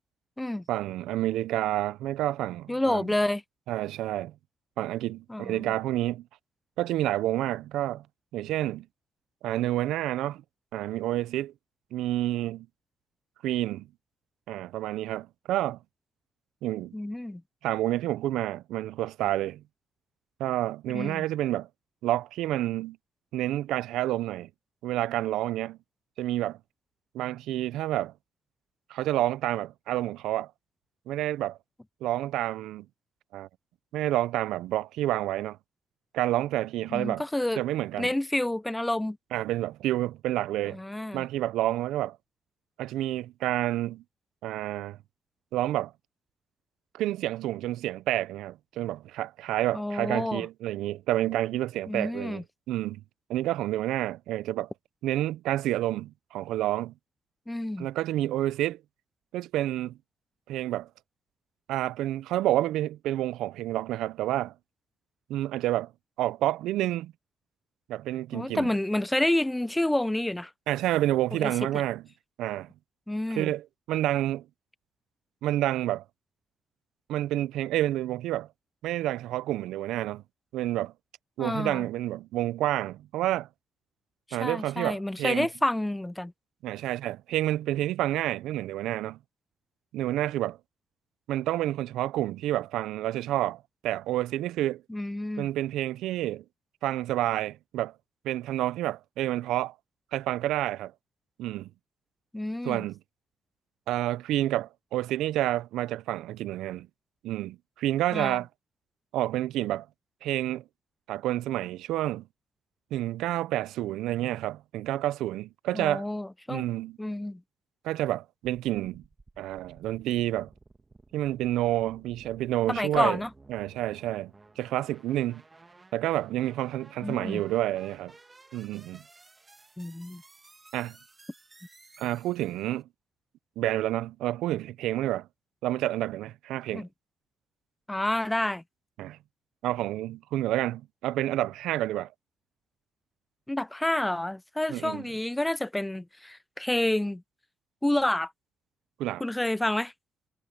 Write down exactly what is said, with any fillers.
อืมฝั่งอเมริกาไม่ก็ฝั่งยุโรอ่าปเลยใช่ใช่ฝั่งอังกฤษอ๋อเมริกาพวกนี้ก็จะมีหลายวงมากก็อย่างเช่นอ่าเนวาน่าเนาะอ่ามีโอเอซิสมีควีนอ่าประมาณนี้ครับก็อย่างอืมสามวงเนี้ยที่ผมพูดมามันคนละสไตล์เลยก็เนอืมวาน่าก็จะเป็นแบบล็อกที่มันเน้นการใช้อารมณ์หน่อยเวลาการร้องอย่างเงี้ย จะมีแบบบางทีถ้าแบบเขาจะร้องตามแบบอารมณ์ของเขาอ่ะไม่ได้แบบร้องตามอ่าไม่ได้ร้องตามแบบบล็อกที่วางไว้เนาะการร้องแต่ละทีเขาเลยแบบอืมก็คือจะไม่เหมือนกันเน้นฟิลเป็นอารมณ์อ่าเป็นแบบฟิลเป็นหลักเลยอ่บางาทีแบบร้องแล้วก็แบบอาจจะมีการอ่าร้องแบบขึ้นเสียงสูงจนเสียงแตกอย่างเงี้ยครับจนแบบคล้าคล้ายแบบโอ้คล้ายการกรีดอะไรอย่างนี้แต่เป็นการกรีดแบบเสียงอืแตกอะไรอย่างนี้มอืม อันนี้ก็ของเนวาน่าเออจะแบบเน้นการสื่ออารมณ์ของคนร้องอืมแล้วก็จะมีโอเอซิสก็จะเป็นเพลงแบบอ่าเป็นเขาบอกว่ามันเป็นเป็นวงของเพลงร็อกนะครับแต่ว่าอืมอาจจะแบบออกป๊อปนิดนึงแบบเป็นกโอ้ลิ่นแต่เหมือนเหมือนเคยได้ยินชื่อวงนี้อยู่นะๆอ่าใช่มันเป็นวงโอที่ดังเอซิสเนี่ยมากๆอ่าอืมคือมันดังมันดังแบบมันเป็นเพลงเอ้ยมันเป็นวงที่แบบไม่ได้ดังเฉพาะกลุ่มเหมือนเนวาน่าเนาะเป็นแบบวอ่งที่ดังเป็านแบบวงกว้างเพราะว่าอ่าใช่ด้วยความใช่ที่แบบเพลง เหมือนเคยได้ฟังเหมือนกันอ่าใช่ใช่เพลงมันเป็นเพลงที่ฟังง่ายไม่เหมือนเนวาน่าเนาะเนวาน่าคือแบบมันต้องเป็นคนเฉพาะกลุ่มที่แบบฟังแล้วจะชอบแต่โอเอซิสนี่คืออืมันเป็นมเพลงที่ฟังสบายแบบเป็นทำนองที่แบบเออมันเพราะใครฟังก็ได้ครับอืมอืมส่วนเอ่อควีนกับโอเอซิสนี่จะมาจากฝั่งอังกฤษเหมือนกันอืมควีนก็จะอ่าออกเป็นกลิ่นแบบเพลงสากลสมัยช่วงหนึ่งเก้าแปดศูนย์อะไรเงี้ยครับหนึ่งเก้าเก้าศูนย์ก็โอ้จะช่วงอืม อืมก็จะแบบเป็นกลิ่นอ่าดนตรีแบบที่มันเป็นโนมีใช้เปียโนสมัช่วยยก่อนเนาะอ่าใช่ใช่จะคลาสสิกนิดนึงแต่ก็แบบยังมีความทันทันอืสมัยอยู่ด้มวยนะครับอืมอืมอืมอืมอ่ะอ่าพูดถึงแบรนด์ไปแล้วเนาะเราพูดถึงเพลงบ้างดีกว่าเรามาจัดอันดับกันไหมห้าเพลงอืมอ่าได้อ่ะเอาของคุณก่อนแล้วกันเอาเป็นอันดับห้าก่อนดีกว่าอันดับห้าเหรอถ้าอืมอืมช่วงนี้ก็น่าจะเป็นเพลงกุหลาบกุหลาบคุณเคยฟังไหม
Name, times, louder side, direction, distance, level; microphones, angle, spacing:
voice 1, 0.7-3.1 3.7-4.3 4.8-6.2 6.8-8.0 8.3-8.9 9.4-10.4 10.7-11.5 11.9-12.7 13.4-13.9 14.5-15.8 16.6-16.9 17.6-19.6 20.4-21.7 22.0-23.0 23.3-24.5 24.8-25.8 26.2-26.6 27.1-28.1 28.9-30.5 31.1-31.6 32.0-32.9 33.3-33.5 33.9-35.6 36.1-37.2 37.6-38.1 39.3-40.8 41.1-42.2 42.8-44.0 44.4-45.0 45.5-45.9 46.9-53.0 53.3-54.7 55.0-56.9 57.8-58.8 59.3-60.0 60.5-60.9 61.7-64.5 65.3-65.9 66.2-67.1 67.9-68.7 70.7-72.0 72.4-72.7 73.3-74.4 75.4-76.0 77.1-78.5 78.8-80.2 80.5-80.9 81.4-83.5 84.3-85.5 86.6-89.2 89.9-90.6 91.3-94.8 95.4-96.4 96.8-97.9 98.2-99.7 100.1-100.9 101.4-101.7 102.6-103.0 103.9-106.9 107.2-108.5 109.1-109.9 110.2-110.6 111.1-112.2 112.9-116.1 116.5-117.0 117.8-119.0 119.4-120.5 121.1-123.2 123.5-125.4 125.9-128.1 128.5-129.0 130.7-131.0 132.0-132.8 133.6-135.3 135.6-136.8 139.0-139.2 139.6-142.1 144.7-145.0 149.0-149.2, right 14 dB, 90° right, 0.4 m, -29 dB
voice 2, 2.7-3.4 5.3-5.7 16.9-17.4 20.9-21.2 36.9-37.6 38.0-39.2 40.7-41.3 49.7-50.5 51.9-52.4 57.5-57.9 68.3-70.5 71.4-71.5 73.1-73.5 81.4-81.8 84.4-86.3 94.9-95.5 102.3-102.8 108.1-108.4 115.7-116.7 117.0-117.4 122.7-123.3 127.0-127.4 129.8-130.2 136.7-136.9 137.9-138.6 143.5-147.2 147.8-148.3 149.2-149.9, left 1 dB, 10° left, 0.4 m, -29 dB
sound 1, 119.0-132.8, right 3 dB, 25° right, 1.6 m, -55 dB
cardioid pair, 90°, 0 cm